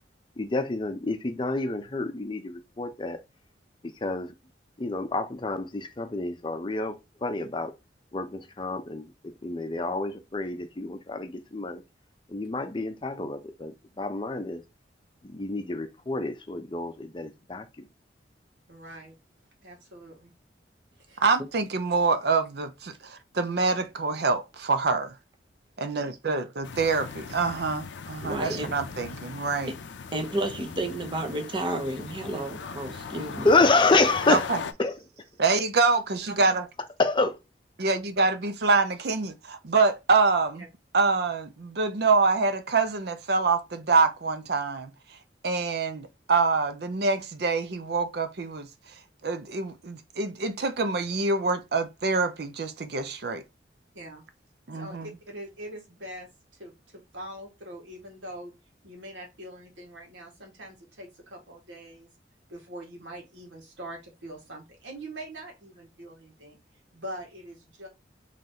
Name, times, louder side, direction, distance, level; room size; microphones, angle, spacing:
voice 1, 0.4-3.2 3.8-4.3 4.8-6.9 7.2-7.7 8.1-9.1 9.4-11.8 12.3-14.6 15.2-17.9 33.4-34.5 34.8-35.0 37.0-37.4, left 3 dB, 25° left, 0.6 m, -28 dB
voice 2, 18.7-19.2 19.6-20.3 21.0-21.2 36.3-36.4 53.9-54.2 54.7-56.3 56.6-58.5 58.8-62.1 62.5-66.6 66.9-67.9, right 1 dB, 85° right, 1.8 m, -43 dB
voice 3, 21.2-25.1 25.8-29.7 34.3-34.6 35.4-36.6 37.8-40.7 40.9-44.9 45.4-48.7 49.2-53.4 54.7-55.1, right 4 dB, 60° right, 0.6 m, -25 dB
sound 1, 26.6-34.7, left 5 dB, 75° left, 0.5 m, -39 dB
voice 4, 28.2-28.7 30.1-33.5, right 1 dB, 25° right, 0.9 m, -31 dB
3.9 x 3.2 x 2.8 m
head